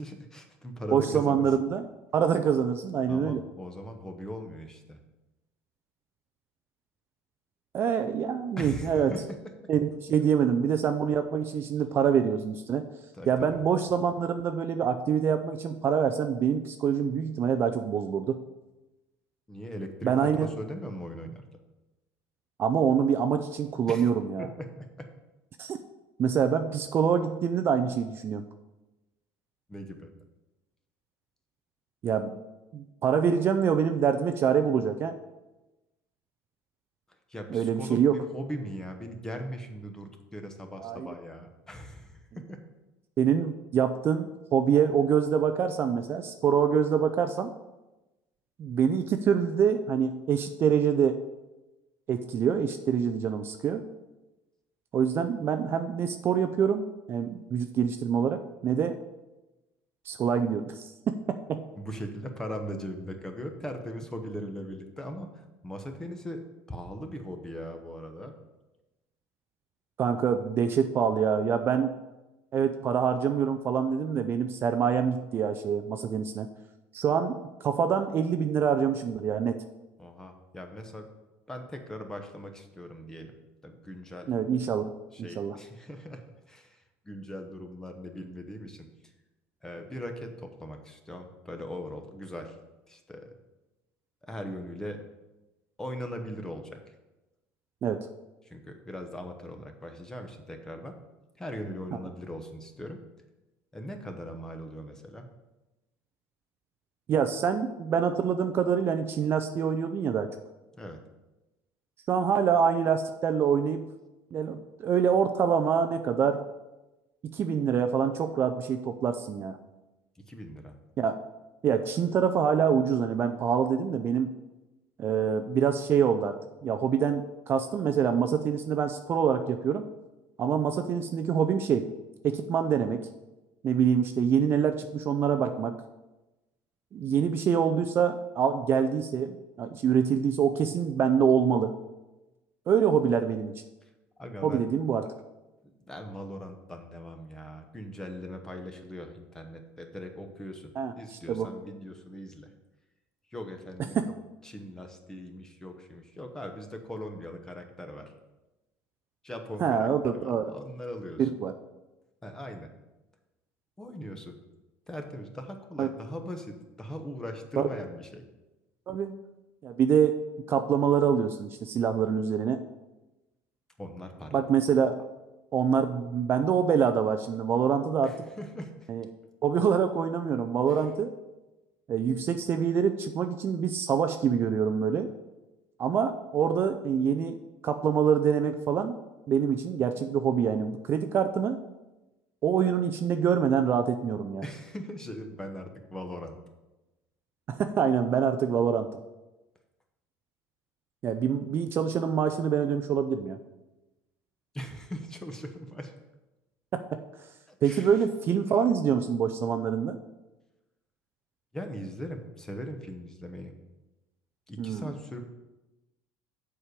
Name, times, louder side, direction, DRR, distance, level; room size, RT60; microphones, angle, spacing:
voice 1, 0.0-1.4 3.1-5.0 8.6-9.4 13.1-13.6 19.5-21.4 23.9-24.1 24.4-24.7 25.0-25.1 29.7-30.1 37.3-42.6 61.7-66.4 66.7-68.4 80.0-81.1 81.5-83.3 83.6-84.3 85.1-88.9 89.6-92.6 92.9-93.3 94.2-95.0 95.8-96.9 98.4-101.0 101.4-103.0 103.7-105.3 110.8-111.0 120.3-120.8 143.8-143.9 144.2-144.6 145.6-152.5 153.3-154.1 154.4-158.1 159.2-161.3 162.2-162.7 163.8-164.4 164.9-168.2 173.8-174.4 178.0-178.9 194.4-196.4 204.5-205.9 207.5-207.9 211.5-213.5 214.5-215.2, equal, 10° left, 5 dB, 0.9 m, -40 dB
voice 2, 0.9-1.9 2.1-3.4 7.7-9.1 9.7-12.8 13.3-18.4 20.0-20.5 22.6-24.5 25.6-25.8 26.2-28.4 32.0-32.3 32.7-35.2 37.5-38.1 40.8-41.1 43.2-47.5 48.6-51.2 52.1-53.8 54.9-59.0 60.1-61.7 70.0-71.9 72.5-76.5 76.9-77.4 77.6-79.6 84.3-84.9 85.2-85.6 97.8-98.0 107.1-110.3 112.1-113.9 114.3-116.4 117.2-119.6 121.0-121.2 121.6-124.3 125.0-126.4 126.6-129.8 130.4-131.9 132.2-133.1 133.6-135.8 136.9-141.7 142.7-143.5 144.4-145.1 150.8-151.5 154.0-154.1 159.6-160.5 161.2-161.5 165.8-165.9 167.6-167.7 168.9-169.1 169.6-170.1 170.5-172.6 174.3-175.0 175.5-178.1 178.9-179.1 179.4-181.1 181.9-185.1 185.8-187.4 187.6-189.0 189.3-191.6 192.4-194.4 197.5-198.9 201.0-203.4 206.7-207.0 207.6-210.0 214.6-214.9, right 7 dB, 35° right, 8 dB, 0.5 m, -26 dB
7.3 x 4.8 x 6.6 m, 1.0 s
cardioid pair, 145°, 6 cm